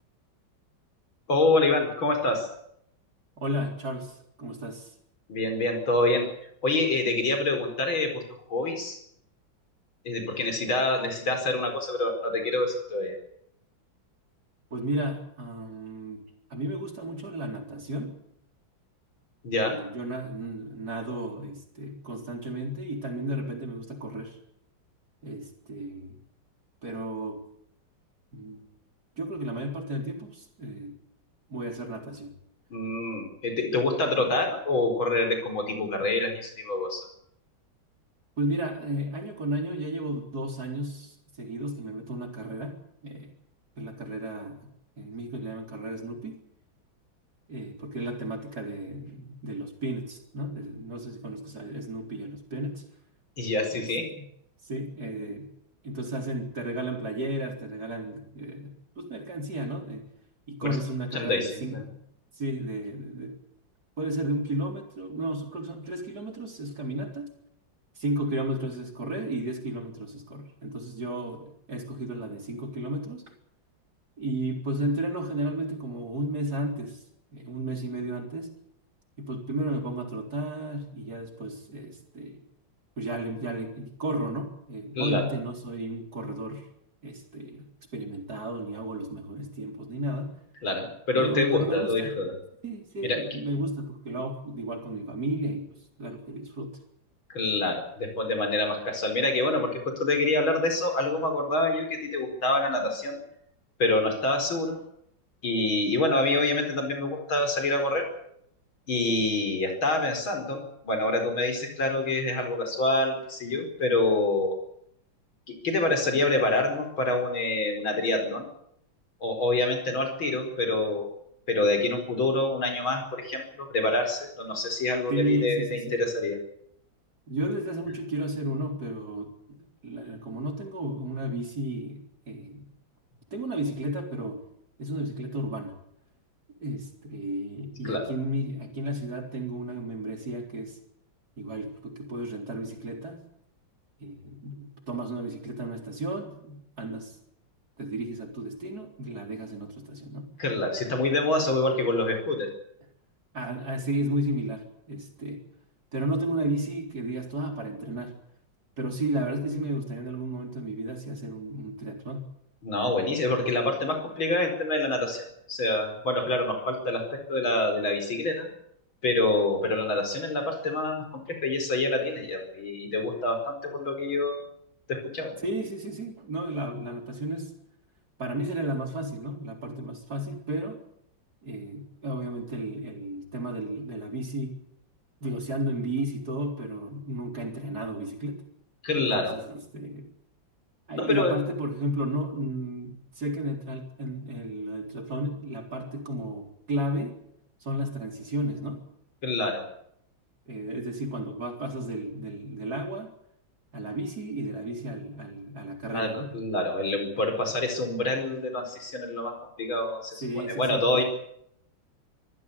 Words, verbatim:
Hola Iván, ¿cómo estás? Hola Charles, ¿cómo estás? Bien, bien, todo bien. Oye, eh, te quería preguntar eh, por tus hobbies, eh, porque necesitas necesitas hacer una cosa, pero no te quiero decir todavía. Pues mira, am, a mí me gusta mucho la natación. Eh, ¿Ya? yo na- n- nado este, constantemente y también de repente me gusta correr. Este, pero mm, yo creo que la mayor parte del tiempo pues, eh, voy a hacer natación. Mm, eh, ¿te, te gusta trotar o correr como tipo carreras y ese tipo de cosas? Pues mira, eh, año con año ya llevo dos años seguidos que me meto a una carrera. Eh, es la carrera, en México le llaman carrera Snoopy. Eh, porque es la temática de, de los Peanuts, ¿no? De- no sé si conozcas a Snoopy y a los Peanuts. Y ya, sí, Es, sí. sí, eh, entonces hacen, te regalan playeras, te regalan eh, pues mercancía, ¿no? Eh, y corres una carrera de Merchandising. cinco, sí, de, de- puede ser de un kilómetro, no, son- creo que son tres kilómetros, es caminata, cinco kilómetros es correr y diez kilómetros es correr. Entonces yo he escogido la de cinco kilómetros y pues entreno generalmente como un mes antes, eh, un mes y medio antes. Y pues primero me pongo a trotar y ya después, este, pues ya le, ya le corro, ¿no? Eh, obviamente Claro. no soy un corredor, este, experimentado, ni hago los mejores tiempos, ni nada. Claro, pero te Pero, pero me gusta, tú gusta. disfrutas. Sí, Mira, sí, me que- gusta porque lo hago igual con mi familia y pues claro que disfruto. claro, después de manera más casual. Mira que bueno, porque justo te quería hablar de eso, algo me acordaba yo que a ti te gustaba la natación, pero no estaba seguro. Y, y bueno, a mí obviamente también me gusta salir a correr. Y estaba pensando, bueno, ahora tú me dices, claro que es algo casual, qué sé yo, pero ¿qué, qué te parecería prepararnos para un, eh, una triatlón? O- obviamente no al tiro, pero, pero de aquí en un futuro, un año más, por ejemplo, prepararse. No, no sé si es algo que a ti Sí, sí, te, sí, te sí. interesaría. Yo desde hace mucho quiero hacer uno, pero la- como no tengo una bici, eh, tengo una bicicleta, pero es una bicicleta urbana. Este, y aquí en Claro, mi, aquí en la ciudad tengo una membresía que es igual, que puedes rentar bicicletas. eh, Tomas una bicicleta en una estación, andas, te diriges a tu destino y la dejas en otra estación, ¿no? claro. Si está muy de moda, eso igual que con los scooters. Ah, ah, sí, es muy similar. Este, pero no tengo una bici que digas toda para entrenar. Pero sí, la verdad es que sí me gustaría en algún momento de mi vida sí hacer un, un triatlón. No, buenísimo, porque la parte más complicada es el tema de la natación. O sea, bueno, claro, nos falta el aspecto de la, de la bicicleta, pero, pero la natación es la parte más compleja y esa ya la tienes ya. Y te gusta bastante por lo que yo te he escuchado. Sí, sí, sí, sí. No, la, la natación es, para mí sería la más fácil, ¿no? La parte más fácil, pero eh, obviamente el, el tema del- de la bici, digo, sí ando en bici y todo, pero nunca he entrenado bicicleta. Claro. Entonces, este, ay, No, y pero aparte, por ejemplo, no, mm, sé que en el, tra- en el triatlón la parte como clave son las transiciones, ¿no? claro. Eh, es decir, cuando pa- pasas del, del, del agua a la bici y de la bici al- al- a la carrera, Ah, ¿no? claro, el poder pasar ese umbral de transición es lo más complicado, se Sí, supone. sí, Bueno, sí. todo, Y,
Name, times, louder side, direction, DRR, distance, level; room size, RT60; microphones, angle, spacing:
voice 1, 1.3-2.5 5.3-6.3 6.6-8.2 8.5-9.0 10.1-13.2 19.4-19.8 32.7-37.1 53.4-54.1 60.6-60.7 61.1-61.5 85.0-85.2 90.6-92.3 93.0-93.4 97.3-103.2 103.8-104.8 105.4-108.1 108.9-114.6 115.5-118.5 119.2-121.1 121.5-126.4 137.8-138.1 150.4-152.5 162.6-168.5 169.0-174.4 174.9-175.4 188.8-189.4 190.9-191.3 199.2-199.6 205.9-211.0, left 2 dB, 85° left, 5 dB, 5.4 m, -26 dB
voice 2, 3.4-4.9 14.7-16.2 16.5-18.2 19.6-24.4 25.2-26.2 26.8-27.4 28.3-28.6 29.2-31.0 31.5-32.3 38.4-43.3 43.8-44.7 45.0-46.4 47.5-52.8 53.7-54.3 54.6-55.5 55.8-60.1 60.5-62.0 62.4-63.4 64.0-67.3 68.0-73.3 74.2-77.0 77.3-78.5 79.2-82.4 83.0-86.7 87.0-90.3 91.2-92.1 92.6-95.7 96.0-96.8 125.1-126.0 127.3-132.7 133.3-134.4 134.8-135.7 136.6-140.8 141.4-143.2 144.0-147.2 147.8-150.3 151.4-151.5 153.3-155.4 155.9-158.2 158.8-162.3 175.4-177.5 178.2-180.8 181.4-184.6 185.2-188.4 188.9-190.1 190.9-197.2 197.6-198.8 200.5-203.1 203.7-206.3 210.2-211.0, right 1 dB, 50° right, 3 dB, 4.4 m, -33 dB
25.0 x 15.0 x 8.4 m, 0.73 s
omnidirectional pair, 2.2 m